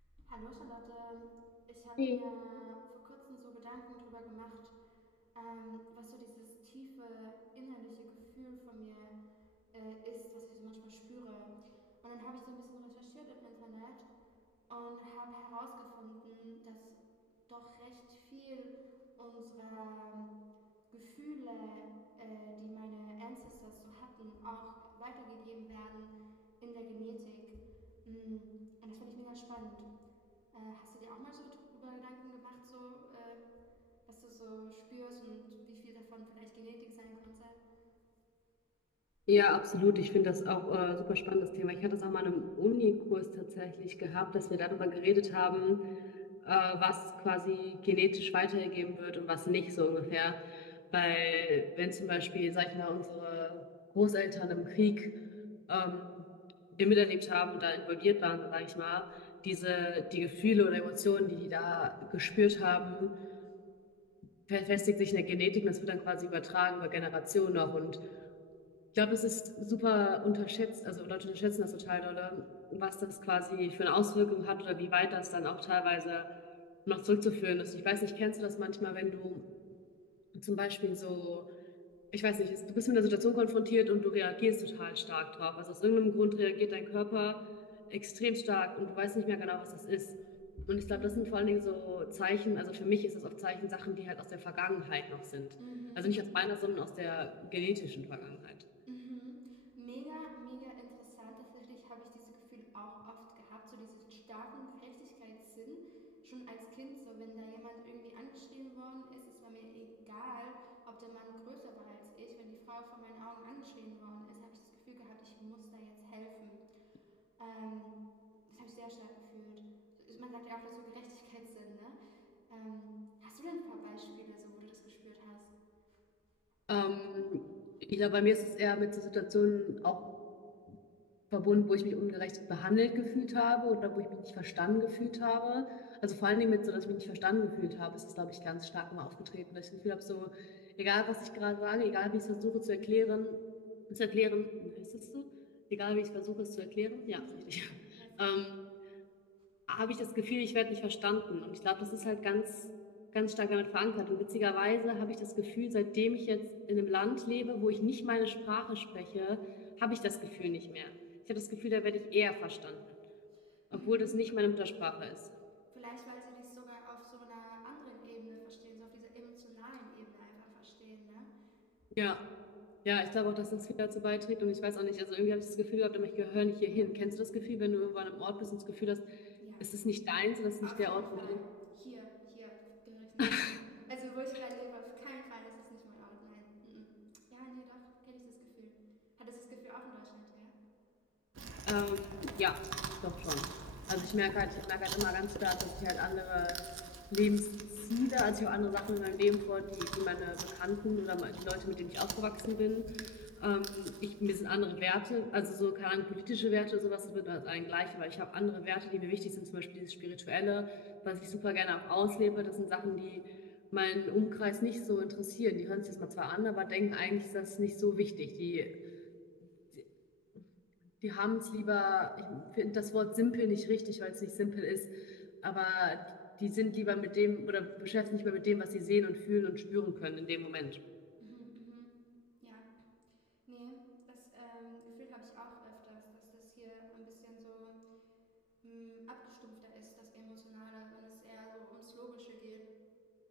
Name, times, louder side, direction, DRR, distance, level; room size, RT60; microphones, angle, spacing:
voice 1, 0.2-1.3 1.7-5.1 5.3-14.3 14.7-17.0 17.5-20.3 20.9-27.8 28.0-28.5 28.8-29.9 30.5-33.5 34.1-37.9 90.6-91.5 95.6-96.1 98.9-118.0 118.5-119.6 120.0-122.9 123.2-125.5 125.9-126.0 147.1-148.3 163.3-164.2 165.7-171.6 173.0-173.2 179.4-179.7 180.6-181.5 181.7-183.6 183.9-188.8 189.2-190.5 193.9-194.2 231.2-231.9 232.4-238.1 238.6-242.6, right 1 dB, 30° right, 0 dB, 1.5 m, -51 dB
voice 2, 39.3-45.8 46.4-47.0 47.2-53.6 53.9-55.1 55.7-56.3 56.7-59.0 59.4-63.1 64.5-68.0 69.0-76.3 76.9-79.4 80.4-81.4 82.1-87.4 87.9-90.0 90.7-95.5 96.0-98.5 126.7-127.4 127.9-130.0 130.7-130.8 131.3-135.6 136.0-140.5 140.8-143.4 143.9-144.9 145.1-145.3 145.7-147.2 147.5-148.5 149.7-152.5 153.1-156.4 156.7-159.4 159.8-160.9 161.3-162.8 163.7-165.2 172.0-172.2 172.9-179.0 179.8-180.5 180.8-181.4 183.2-183.6 191.7-192.6 193.0-193.4 193.9-196.6 197.1-197.4 197.9-202.8 203.4-210.6 211.1-213.2 213.7-218.7 219.7-219.8 220.4-220.5 221.0-224.8 225.1-225.2 225.4-226.0 226.4-230.7, left 5 dB, 50° left, 12 dB, 0.3 m, -33 dB
Chewing mastication, 191.3-204.4, right 5 dB, 80° right, 0.6 m, -45 dB
11.5 x 9.9 x 3.9 m, 2.5 s
head